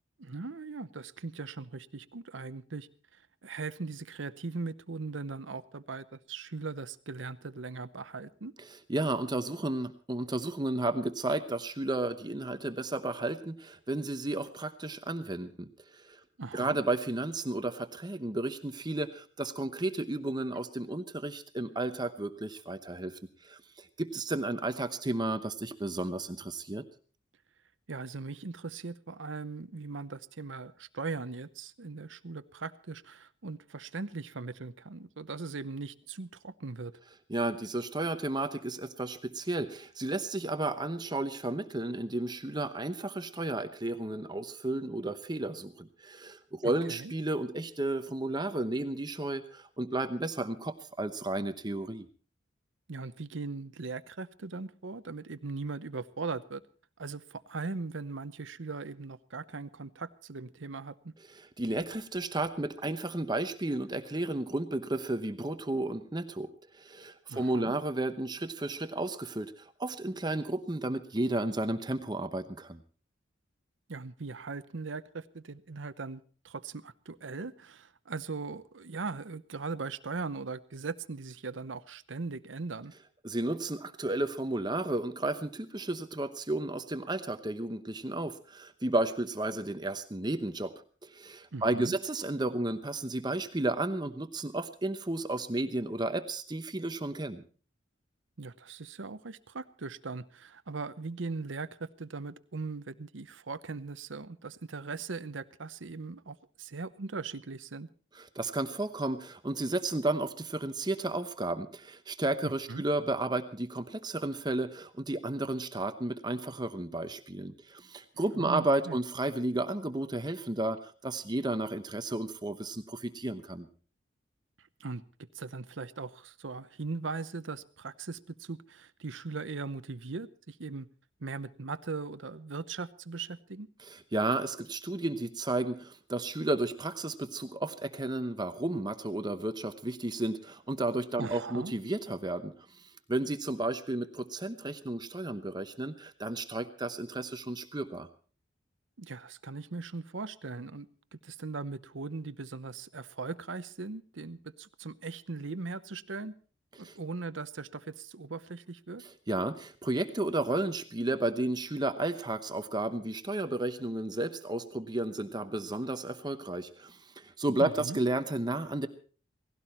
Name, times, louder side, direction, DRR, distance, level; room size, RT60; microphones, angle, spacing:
voice 1, 0.2-8.5 16.4-16.8 27.9-36.9 46.6-47.1 52.9-56.6 57.0-61.1 67.3-67.7 73.9-82.9 91.5-92.0 98.4-107.9 112.4-112.8 118.3-119.0 124.6-130.9 131.2-133.7 141.2-141.7 149.0-156.3 156.8-159.0 167.6-168.0, right 4 dB, 80° right, 14 dB, 0.8 m, -39 dB
voice 2, 8.6-16.2 16.5-26.8 37.3-52.1 61.3-72.8 83.2-97.4 108.2-123.7 133.8-148.1 156.8-156.9 159.0-168.9, right 2 dB, 20° right, 10 dB, 0.9 m, -33 dB
18.5 x 16.5 x 4.4 m, 0.39 s
head